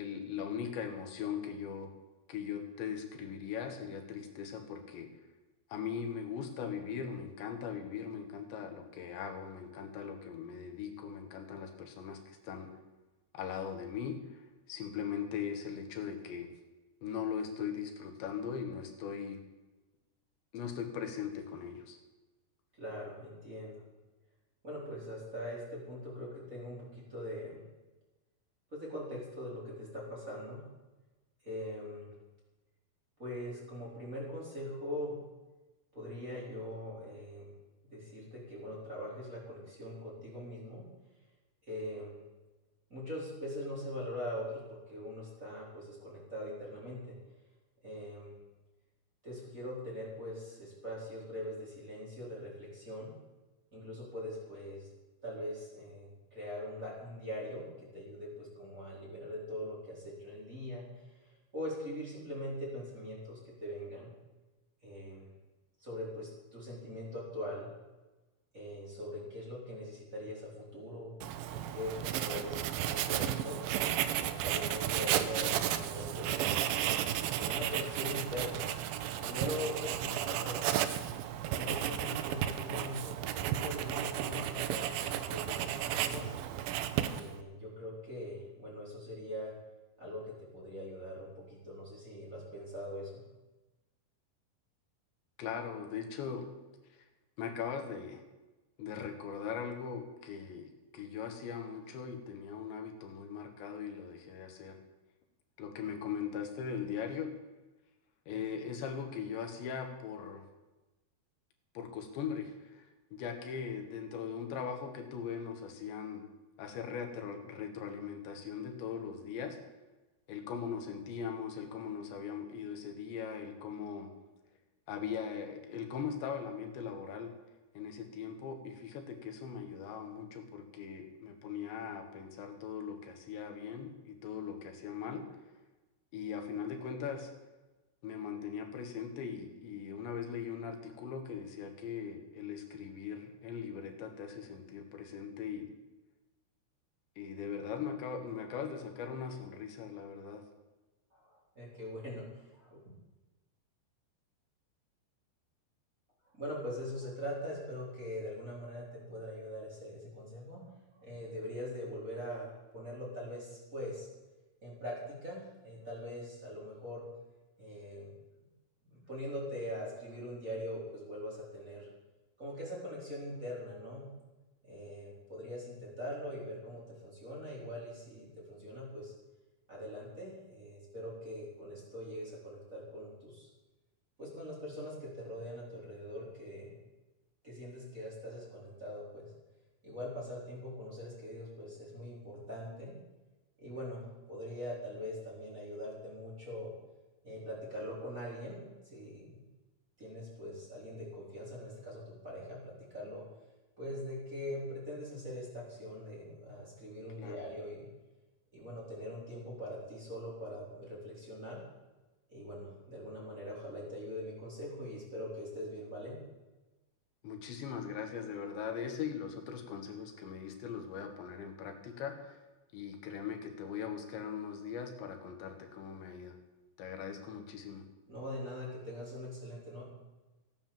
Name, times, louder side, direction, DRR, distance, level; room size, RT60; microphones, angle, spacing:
voice 1, 0.0-1.9 2.3-5.1 5.7-12.7 13.3-16.5 17.0-19.4 20.5-22.0 95.4-96.5 97.4-98.2 98.8-104.8 105.6-107.4 108.3-110.5 111.8-112.8 113.1-116.3 116.6-119.6 120.3-124.1 124.9-127.3 127.8-135.3 136.1-137.3 138.0-145.7 147.2-150.5 207.2-207.4 217.2-222.4 222.7-226.4 226.8-227.9, left 7 dB, 85° left, 5 dB, 3.7 m, -40 dB
voice 2, 22.8-23.8 24.6-27.6 28.7-30.6 31.4-32.1 33.2-35.2 35.9-37.5 37.9-40.8 41.6-42.2 42.9-47.2 47.8-48.4 49.2-53.1 53.7-54.9 55.2-64.1 64.8-65.3 65.8-67.7 68.5-71.1 71.5-73.6 74.2-76.7 77.4-78.7 79.2-80.8 81.4-86.3 87.1-89.5 90.0-93.2 108.3-108.4 151.1-152.8 156.3-162.5 162.7-164.1 164.6-167.0 167.6-168.1 168.8-171.9 172.4-174.1 174.6-179.1 179.7-183.5 184.2-186.7 187.4-189.3 189.8-192.9 193.6-194.0 194.3-196.7 197.2-199.4 200.0-203.2 203.8-207.9 208.5-211.6 212.3-216.2 228.1-229.8, left 1 dB, 20° right, -5 dB, 4.1 m, -42 dB
Writing, 71.2-87.4, right 11 dB, 80° right, 2.2 m, -33 dB
15.5 x 9.7 x 7.4 m, 1.1 s
omnidirectional pair, 5.0 m